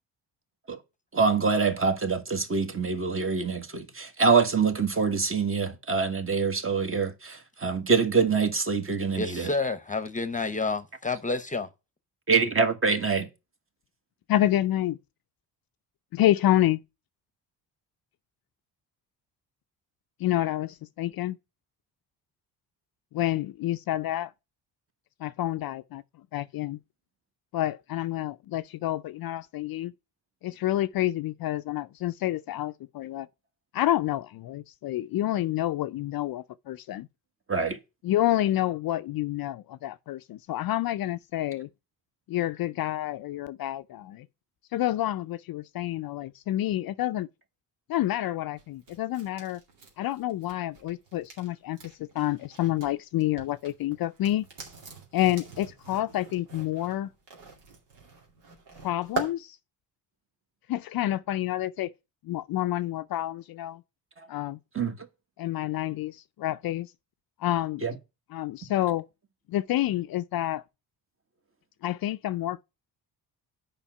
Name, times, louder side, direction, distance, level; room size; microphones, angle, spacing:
voice 1, 1.1-9.5 12.3-13.3 37.5-37.8 64.2-64.3 64.7-65.0 67.8-68.0, right 5 dB, 30° right, 1.4 m, -25 dB
voice 2, 9.1-11.7, left 3 dB, 20° left, 0.8 m, -29 dB
voice 3, 14.3-15.0 16.1-16.8 20.2-21.4 23.1-24.3 25.2-26.0 26.3-26.8 27.5-29.9 30.4-33.3 33.7-37.1 38.1-41.7 42.3-44.2 44.7-47.3 47.9-49.6 50.0-51.8 52.2-54.4 55.1-57.1 58.8-59.5 60.7-61.9 62.3-63.8 64.3-64.6 65.4-66.1 66.4-66.9 67.4-67.8 68.3-69.0 69.5-70.6 71.8-72.6, left 14 dB, 60° left, 0.5 m, -28 dB
sound 1, 48.6-52.9 53.2-59.3, right 3 dB, 85° right, 2.5 m, -42 dB
7.1 x 5.2 x 5.7 m
cardioid pair, 95°, 41 cm